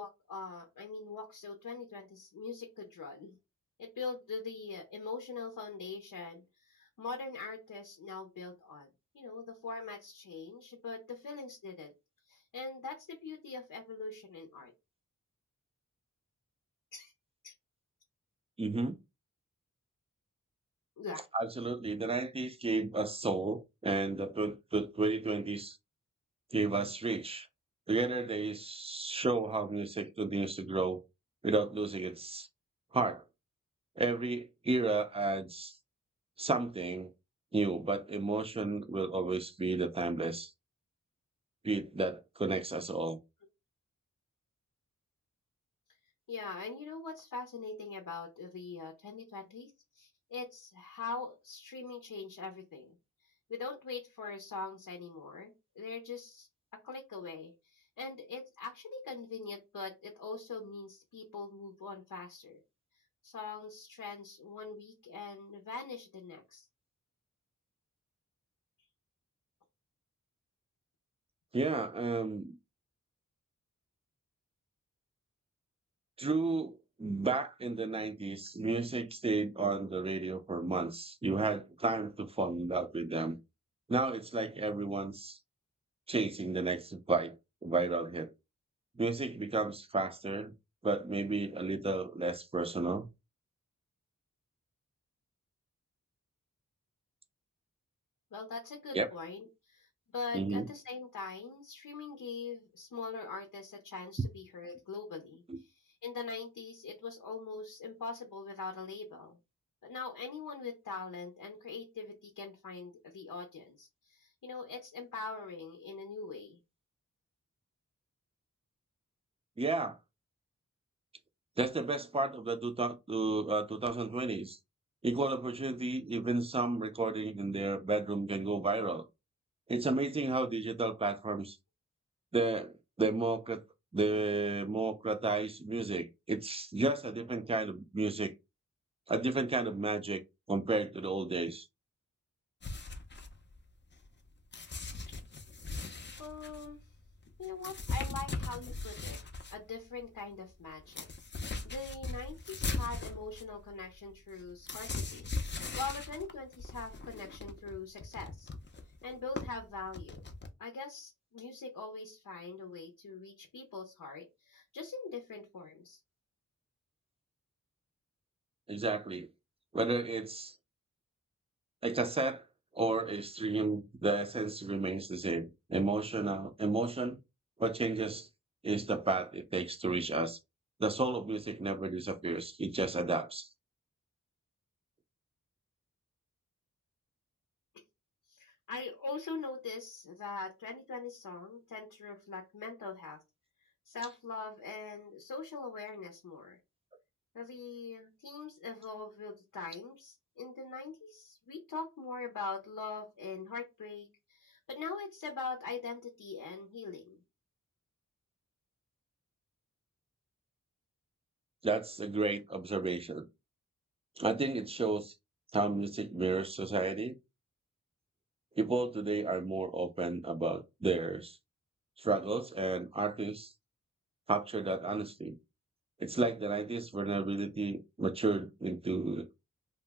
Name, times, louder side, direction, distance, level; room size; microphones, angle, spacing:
voice 1, 0.0-3.3 3.8-8.9 9.1-11.9 12.3-14.7 16.9-17.1 17.4-17.5 21.0-21.3 46.3-53.0 53.5-56.5 56.8-62.6 63.2-66.7 98.3-109.4 109.8-116.6 146.2-146.8 147.4-149.2 149.5-151.1 151.6-158.5 159.0-160.2 160.6-166.0 188.3-193.2 193.6-196.6 197.3-207.2, left 4 dB, 85° left, 0.6 m, -42 dB
voice 2, 18.6-19.0 21.3-25.8 26.5-27.5 27.9-31.0 31.4-32.5 32.9-33.2 34.0-35.8 36.4-37.1 37.5-40.5 41.6-43.2 71.5-72.6 76.2-83.4 83.9-85.4 86.1-87.4 87.6-88.3 89.0-90.5 90.8-93.1 98.9-99.1 100.3-100.6 105.5-105.6 119.6-120.0 121.6-124.6 125.0-129.0 129.7-131.6 132.3-133.6 133.9-138.3 139.1-140.2 140.5-141.7 168.7-169.3 169.7-170.5 171.8-172.4 172.7-177.2 177.6-178.3 178.6-180.4 180.8-183.5 211.6-213.2 214.2-215.1 215.5-217.2 218.6-221.4 222.0-223.5 224.3-225.4 226.0-229.3, right 3 dB, 20° right, 0.4 m, -32 dB
sound 1, 142.6-144.2 144.5-149.5 150.0-150.1 150.3-160.5, left 3 dB, 35° left, 0.5 m, -40 dB
2.7 x 2.0 x 3.3 m
wide cardioid pair, 70°, 32 cm